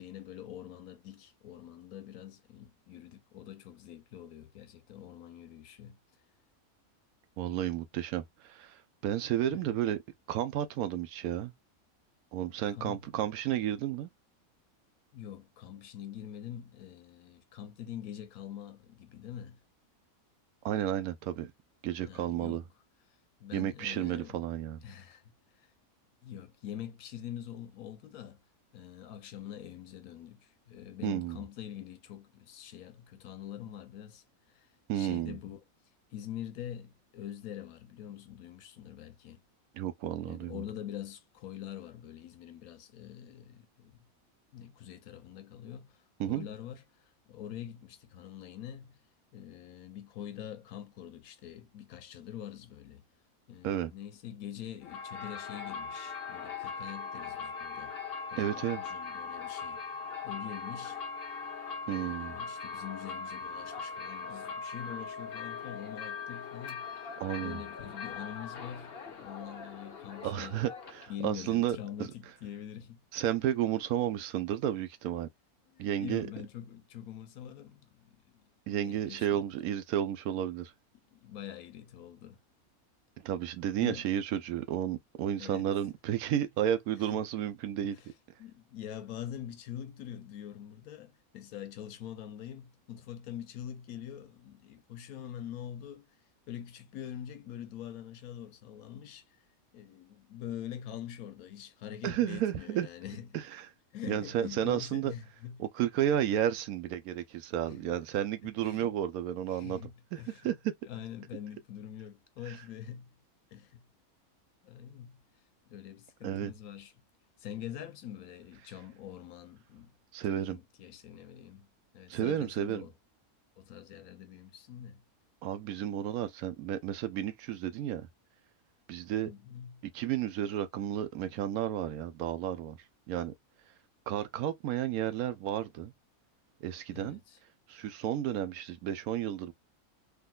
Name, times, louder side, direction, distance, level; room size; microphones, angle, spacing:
voice 1, 0.0-6.0 9.5-9.7 12.7-13.1 15.1-19.6 22.0-22.7 23.4-24.4 24.8-25.4 26.2-28.4 28.7-34.2 34.5-34.7 34.9-35.6 36.1-39.4 40.2-44.1 44.5-46.0 46.3-46.8 47.3-49.0 49.3-53.0 53.5-57.9 58.3-61.0 61.9-70.6 71.1-73.0 75.7-78.4 78.7-79.4 81.1-82.4 83.8-84.1 85.4-85.7 87.0-87.2 87.8-88.1 88.4-96.1 96.5-99.2 99.7-103.4 103.9-105.7 107.7-108.0 108.6-108.9 109.5-110.6 110.8-113.2 113.5-113.9 114.6-115.2 115.7-117.0 117.4-119.9 120.2-121.7 121.9-122.9 123.6-125.1 129.2-129.9 136.9-137.4, left 10 dB, 85° left, 1.1 m, -45 dB
voice 2, 7.4-10.0 10.3-11.5 12.3-14.1 20.6-21.5 21.8-22.6 23.5-24.8 31.0-31.4 34.9-35.4 39.7-40.6 46.2-46.5 53.6-53.9 58.4-58.8 61.9-62.4 67.2-67.6 70.2-72.1 73.1-75.3 75.8-76.3 78.7-80.7 83.2-88.0 102.0-102.9 103.3-103.7 104.1-105.1 105.6-109.8 110.1-110.7 112.5-112.6 116.2-116.5 120.1-120.6 122.1-122.9 125.4-128.1 128.9-129.3 129.9-132.8 133.1-133.3 134.1-135.9 136.6-137.2 137.7-139.5, right 11 dB, 85° right, 1.1 m, -32 dB
sound 1, 54.8-71.2, left 5 dB, 45° left, 1.1 m, -40 dB
3.6 x 2.5 x 2.2 m
omnidirectional pair, 1.5 m